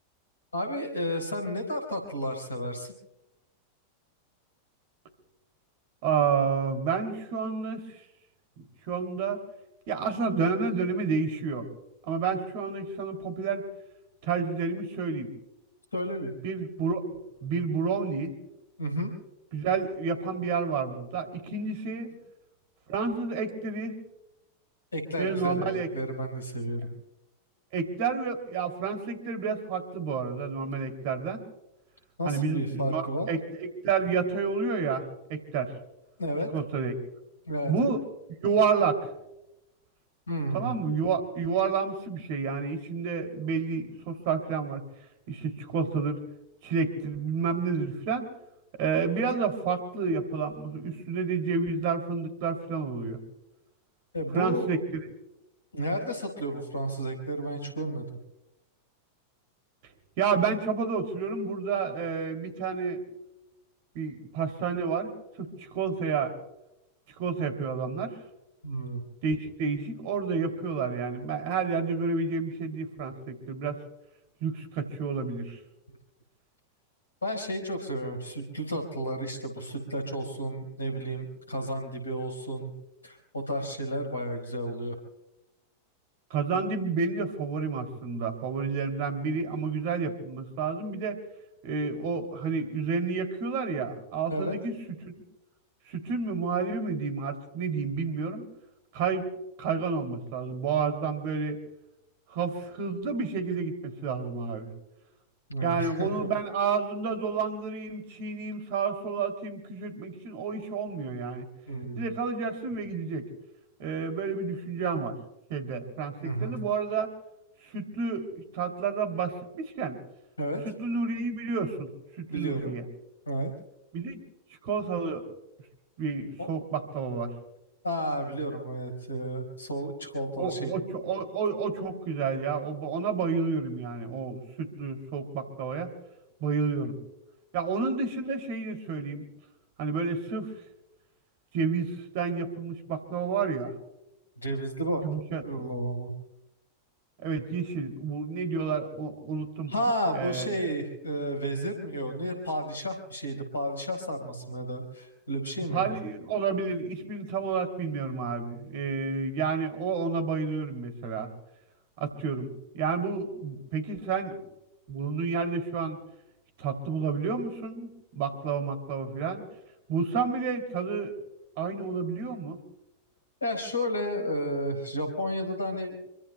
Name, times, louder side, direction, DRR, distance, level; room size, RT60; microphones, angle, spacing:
voice 1, 0.5-2.9 15.9-16.3 18.8-19.1 24.9-26.9 32.2-33.3 36.2-36.5 37.5-37.9 40.3-40.7 54.1-54.7 55.7-58.2 68.6-69.0 75.9-76.0 77.2-82.7 83.0-85.0 94.3-94.6 105.5-106.1 111.7-112.0 116.2-116.6 120.4-120.7 122.3-122.8 123.3-123.5 126.4-126.5 127.8-130.7 144.4-145.0 145.4-146.1 149.7-156.0 173.4-176.0, equal, 75° left, 5 dB, 4.5 m, -32 dB
voice 2, 6.0-7.8 8.8-9.4 9.9-11.7 12.1-13.7 14.2-15.3 16.4-18.4 19.5-22.1 22.9-23.9 25.2-25.9 27.7-31.4 32.3-35.7 36.5-36.9 37.7-38.0 38.4-39.1 40.5-44.8 45.3-46.2 46.6-48.3 48.8-53.2 54.3-54.8 60.2-63.0 63.9-65.1 65.4-66.3 67.2-68.1 69.2-73.8 74.4-75.6 86.3-91.2 91.6-94.7 95.0-95.2 95.9-98.5 98.9-99.3 99.6-101.6 102.3-104.7 105.6-111.5 112.0-113.3 113.8-115.1 115.5-117.1 117.6-120.0 120.6-121.9 122.2-122.8 123.9-124.2 124.6-125.3 126.0-127.3 130.3-135.9 136.4-137.0 137.5-139.2 139.8-140.5 141.5-143.7 145.0-145.6 147.2-149.7 150.1-150.5 155.7-161.3 162.0-164.4 164.9-166.0 166.6-169.4 169.9-171.1 171.6-172.6, right 5 dB, 50° right, 7 dB, 2.9 m, -30 dB
27.0 x 24.0 x 2.2 m, 0.91 s
figure-of-eight pair, 90°, 0 cm